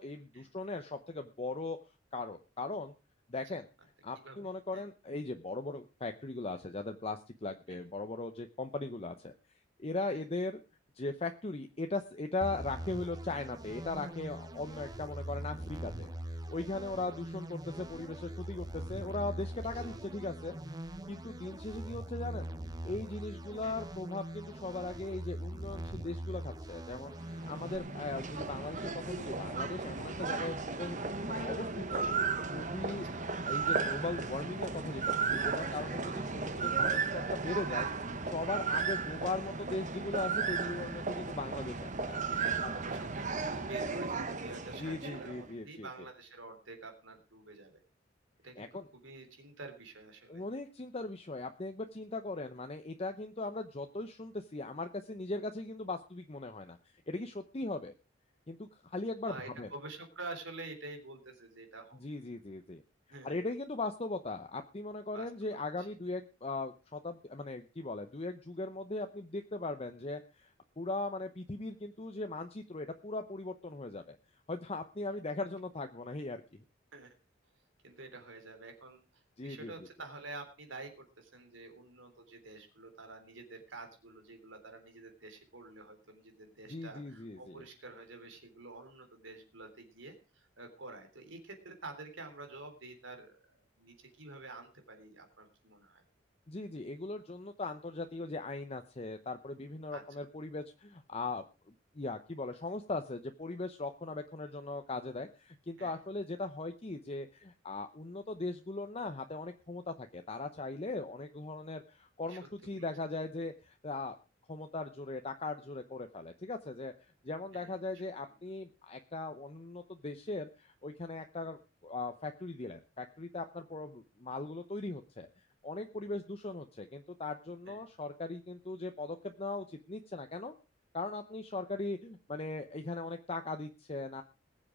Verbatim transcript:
এই দূষণের সবথেকে বড় কারণ। কারণ দেখেন, আপনি মনে করেন এই যে বড়, বড় ফ্যাক্টরি গুলো আছে যাদের প্লাস্টিক লাগবে, বড়, বড় যে কোম্পানিগুলো আছে, এরা এদের যে ফ্যাক্টরি এটা এটা রাখে হইলো চায়নাতে, এটা রাখে অন্য একটা মনে করেন আফ্রিকাতে। ওইখানে ওরা দূষণ করতেছে, পরিবেশের ক্ষতি করতেছে, ওরা দেশকে টাকা দিচ্ছে ঠিক আছে, কিন্তু দিন শেষে কি হচ্ছে জানেন, এই জিনিসগুলার প্রভাব কিন্তু সবার আগে এই যে উন্নয়নশীল দেশগুলো খাচ্ছে। যেমন আমাদের বাংলাদেশের কথা কি, বাংলাদেশ এমন একটা জায়গায় এই যে গ্লোবাল ওয়ার্মিং এর কথা যেটা, যেটার কারণে যদি সমুদ্রের পানিস্তরটা বেড়ে যায়, সবার আগে ডোবার মতো দেশ যেগুলো আছে সেগুলোর মধ্যে কিন্তু বাংলাদেশ আছে। জি জি জি জি জি বাংলাদেশের অর্ধেক আপনার ডুবে যাবে। এটা কিন্তু খুবই চিন্তার বিষয় আসলে। অনেক চিন্তার বিষয়। আপনি একবার চিন্তা করেন, মানে এটা কিন্তু আমরা যতই শুনতেছি আমার কাছে নিজের কাছেই কিন্তু বাস্তবিক মনে হয় না। এটা কি সত্যিই হবে? কিন্তু খালি একবার ভাবেন। গবেষকরা আসলে এটাই বলতেছে যে এটা হবে। জি জি জি জি আর এটাই কিন্তু বাস্তবতা। আপনি মনে করেন যে আগামী দুই এক শতাব্দী মানে কি বলে দুই এক যুগের মধ্যে আপনি দেখতে পারবেন যে পুরা মানে পৃথিবীর কিন্তু যে মানচিত্র এটা পুরা পরিবর্তন হয়ে যাবে। হয়তো আপনি আমি দেখার জন্য থাকবো না, এই আর কি। কিন্তু এটা হয়ে যাবে। এখন বিষয়টা হচ্ছে তাহলে আপনি দায়ী করতেছেন যে উন্নত যে দেশগুলো তারা নিজেদের কাজগুলো যেগুলো তারা নিজেদের দেশে করলে হয়তো নিজেদের দেশটা অপরিষ্কার হয়ে যাবে, সেগুলো অনুন্নত দেশগুলোতে গিয়ে করায়। তো এই ক্ষেত্রে তাদেরকে আমরা জবাবদিহিতার নিচে কিভাবে আনতে পারি আপনার কি মনে হয়? জি, জি। এগুলোর জন্য তো আন্তর্জাতিক যে আইন আছে, তারপরে বিভিন্ন রকমের পরিবেশ আ ইয়া কি বলে সংস্থা আছে যে পরিবেশ রক্ষণাবেক্ষণের জন্য কাজে দেয়। কিন্তু আসলে যেটা হয় কি যে আ উন্নত দেশগুলোর না হাতে অনেক ক্ষমতা থাকে। তারা চাইলে অনেক ধরনের কর্মসূচি দেখা যায় যে আ ক্ষমতার জোরে, টাকার জোরে করে ফেলে। ঠিক আছে? যে যেমন দেখা যায় যে আপনি একটা অনুন্নত দেশের ওইখানে একটা আ ফ্যাক্টরি দিলেন। ফ্যাক্টরিতে আপনার প মালগুলো তৈরি হচ্ছে। অনেক পরিবেশ দূষণ হচ্ছে। কিন্তু তার জন্য সরকারি কিন্তু যে পদক্ষেপ নেওয়া উচিত নিচ্ছে না। কেন? কারণ আপনি সরকারি মানে এইখানে অনেক টাকা দিচ্ছেন। আ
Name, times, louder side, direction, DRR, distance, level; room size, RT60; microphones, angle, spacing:
voice 1, 0.0-1.8 2.1-2.9 3.3-3.7 4.0-9.3 9.8-10.6 10.9-22.5 22.8-33.1 33.4-42.2 42.6-42.7 44.8-46.1 48.6-48.9 50.3-57.9 58.5-59.7 62.0-62.8 63.2-74.2 74.5-76.4 79.4-79.7 86.7-87.6 96.5-114.1 114.5-125.3 125.6-130.5 130.9-134.2, left 2 dB, 30° left, 7 dB, 0.8 m, -39 dB
sound 1, 12.4-27.8, right 1 dB, 20° right, 0.7 m, -42 dB
sound 2, 27.1-45.5, right 4 dB, 40° right, 1.3 m, -35 dB
voice 2, 32.8-33.3 42.3-47.8 48.4-50.4 59.3-62.0 63.1-63.4 65.1-65.9 76.9-77.1 77.8-79.0 79.4-93.4 93.8-96.0 99.9-100.0 105.8-105.9 112.3-112.4 112.7-112.9 117.5-117.8 127.7-127.8, right 3 dB, 85° right, 5 dB, 3.6 m, -48 dB
20.0 x 7.7 x 4.9 m, 0.32 s
head